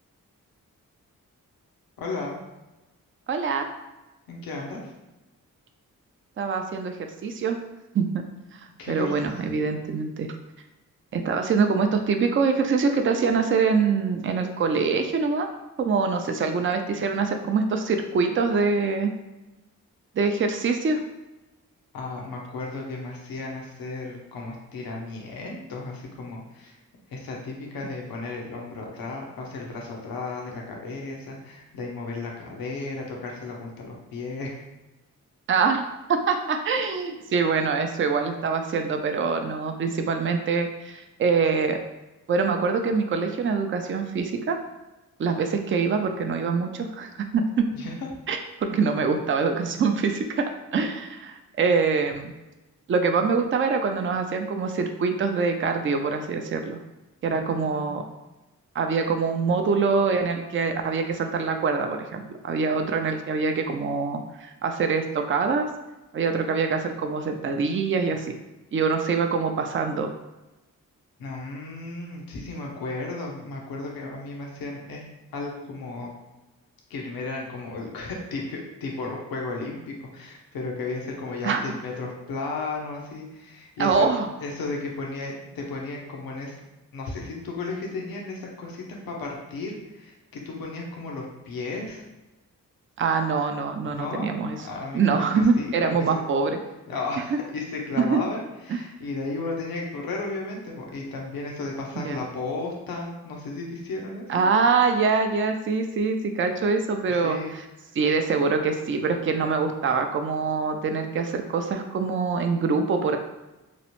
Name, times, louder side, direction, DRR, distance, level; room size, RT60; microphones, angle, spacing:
voice 1, 2.0-2.4 4.3-4.9 8.8-9.3 21.9-26.8 27.1-34.6 47.7-47.9 57.3-57.9 71.2-75.0 75.3-76.1 76.9-84.1 84.4-86.6 86.9-92.0 93.9-94.3 94.6-96.1 96.9-104.4 107.1-107.5, left 3 dB, 90° left, -1 dB, 0.7 m, -34 dB
voice 2, 3.3-3.7 6.4-7.0 7.2-7.6 7.9-8.2 8.5-10.4 11.1-15.5 15.8-19.1 20.2-21.0 35.5-41.8 42.3-44.6 45.2-47.7 48.3-52.3 52.9-56.8 57.2-58.0 58.7-65.7 66.1-68.3 68.7-70.1 81.4-81.7 83.8-84.3 93.0-94.7 94.9-96.6 97.3-97.4 98.0-98.2 98.7-98.8 102.0-102.2 104.3-107.4 108.0-113.2, right 5 dB, 35° right, 5 dB, 0.4 m, -24 dB
3.0 x 2.0 x 2.9 m, 1.0 s
cardioid pair, 50°, 34 cm